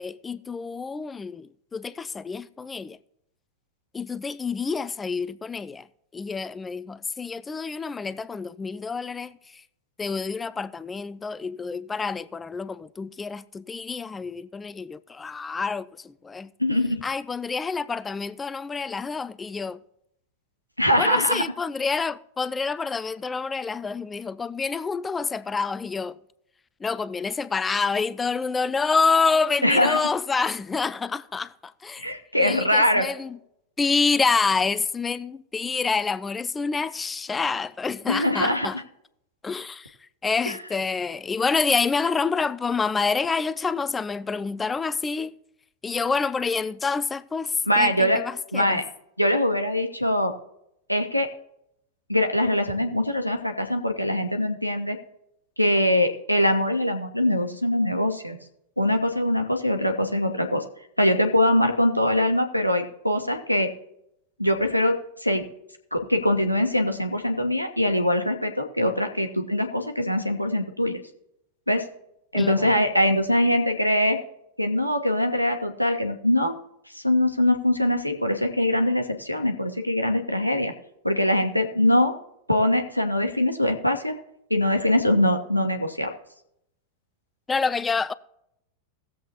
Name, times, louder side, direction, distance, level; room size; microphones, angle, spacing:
voice 1, 0.0-3.0 3.9-5.9 6.1-9.6 10.0-16.5 17.0-19.8 21.0-26.2 26.8-32.1 32.4-33.4 33.8-38.8 39.4-39.9 40.2-45.3 45.8-48.8 72.3-72.7 87.5-88.1, left 4 dB, 15° left, 0.4 m, -27 dB
voice 2, 16.6-17.0 20.8-21.4 29.6-30.0 32.0-33.1 38.1-38.8 40.4-40.6 47.7-48.2 48.5-48.8 49.2-50.3 50.9-51.3 52.1-55.0 55.6-58.4 58.8-60.6 61.0-63.7 64.4-65.5 65.9-71.0 71.7-71.9 72.3-74.2 74.6-76.5 76.9-80.7 81.0-82.2 82.5-84.1 84.5-86.1, left 1 dB, 90° left, 1.2 m, -22 dB
18.0 x 7.6 x 2.9 m
figure-of-eight pair, 90°, 0 cm